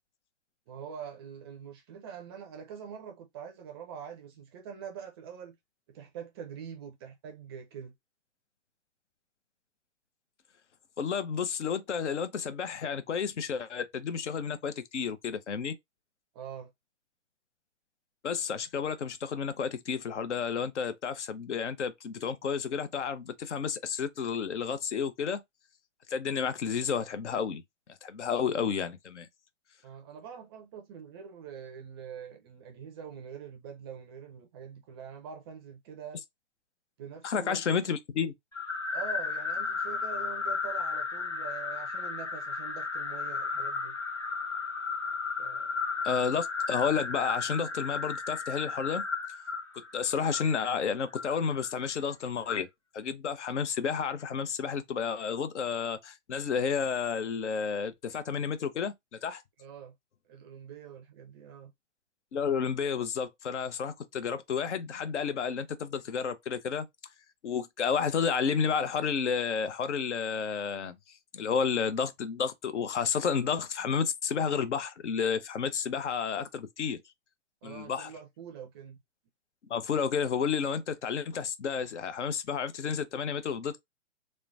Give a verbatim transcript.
ما هو ال ال مشكلتها إن أنا أنا كذا مرّة كنت عايز أجرّبها عادي، بس مشكلتها إنها بقى في الأول بتحتاج تدريب وبتحتاج كده. والله بُص، لو أنت لو أنت سباح يعني كويس، مش ه التدريب مش هياخد منك وقت كتير وكده، فاهمني؟ آه. بس عشان كده باقول لك مش هتاخد منك وقت كتير في الحوار ده، لو أنت بتعرف سب يعني أنت بت بتعوم كويس وكده، هتعرف تفهم بس أساسيات ال الغطس إيه وكده، هتلاقي الدنيا معاك لذيذة وهتحبها أوي، هتحبها أوي، أوي يعني كمان. آه، أنا باعرف أغطس من غير ال الأجهزة ومن غير البدلة ومن غير الحاجات دي كلّها، يعني أنا باعرف أنزل كده بُص، بنَفْسي آخرك عشرة وأنزل. متر بالكتير. آه، يعني أنزل شوية كده وأقوم جاي طالع على طول آه، عشان النَفَس، عشان ضغط المَيّة، الحاجات دي. ف آآ ضغط هاقول لك بقى عشان ضغط المَيّة برضه تعرف تحل الحوار ده؟ كنت الصراحة عشان ع يعني أنا كنت أول ما باستعملش ضغط المَيّة، فجيت بقى في حمام سباحة، عارف حمام السباحة اللي بتبقى غط آآ نازلة هي ال ارتفاع تمانية متر وكده لتحت؟ آه، الأولمبية والحاجات دي آه. لا الأولمبية بالضبط، فأنا صراحة كنت جربت واحد، حد قال لي بقى اللي أنت تفضل تجرب كده كده، وواحد فضل يعلمني بقى على حوار ال حوار ال اللي هو الضغط الضغط وخاصة الضغط في حمامات السباحة غير البحر، اللي في حمامات السباحة أكتر بكتير من آه، عشان البحر. مقفولة وكده. مقفولة وكده، فبقول لي لو أنت اتعلمت على الس- ده حمام السباحة، عرفت تنزل تمانية متر وفضلت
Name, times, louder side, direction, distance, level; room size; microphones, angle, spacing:
voice 1, 0.7-5.6 5.9-7.9 16.3-16.7 29.8-36.2 37.0-37.6 38.9-44.0 45.4-45.8 59.6-59.9 60.3-61.7 77.6-79.0, right 7 dB, 20° right, 0.4 m, -44 dB
voice 2, 11.0-15.7 18.2-25.4 26.1-27.6 28.0-29.3 37.2-38.3 46.0-49.0 49.9-52.7 52.9-58.9 59.2-59.4 62.3-66.9 67.4-71.0 71.3-77.0 77.6-78.1 79.7-83.8, left 6 dB, 75° left, 0.7 m, -31 dB
sound 1, 38.5-51.9, left 4 dB, 10° left, 0.8 m, -34 dB
3.0 x 2.1 x 2.4 m
figure-of-eight pair, 120°, 35 cm